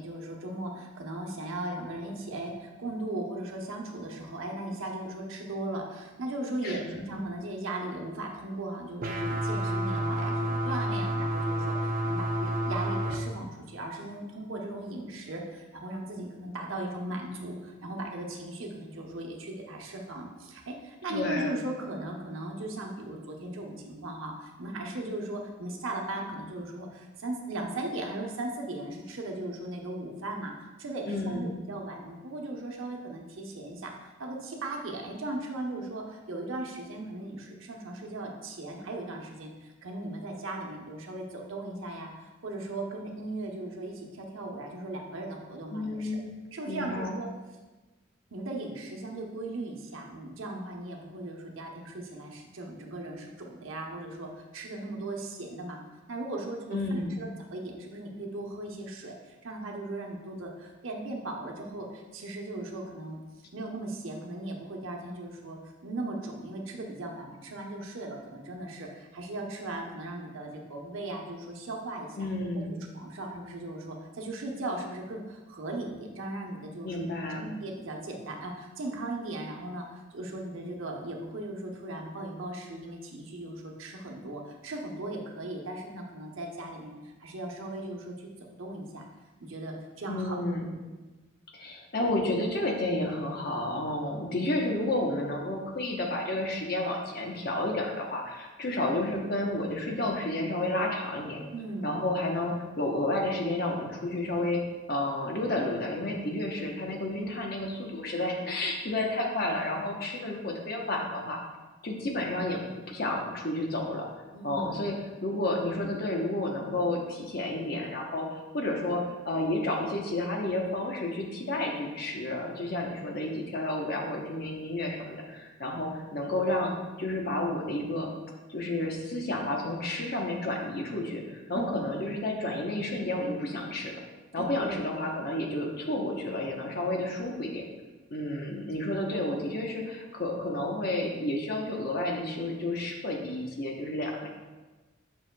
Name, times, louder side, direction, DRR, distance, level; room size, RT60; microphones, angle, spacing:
voice 1, 0.0-30.5 30.8-46.2 46.5-47.3 48.3-55.8 56.1-63.2 63.5-72.3 72.9-77.0 77.4-88.3 88.6-89.1 89.4-90.4 101.5-101.9 114.3-114.8 131.5-131.9 134.4-134.8, right 2 dB, 85° right, 1 dB, 0.9 m, -37 dB
voice 2, 6.6-7.0 21.1-21.5 31.1-31.6 45.7-46.3 46.6-47.2 56.7-57.2 72.2-72.7 76.8-77.5 90.1-90.7 91.5-101.4 101.8-111.4 111.8-114.1 114.4-128.1 128.5-133.9 134.3-137.7 138.1-144.3, left 1 dB, 50° left, 1 dB, 0.9 m, -31 dB
sound 1, 9.0-13.1, right 1 dB, 45° right, 0.5 m, -29 dB
7.8 x 5.6 x 2.2 m, 1.2 s
head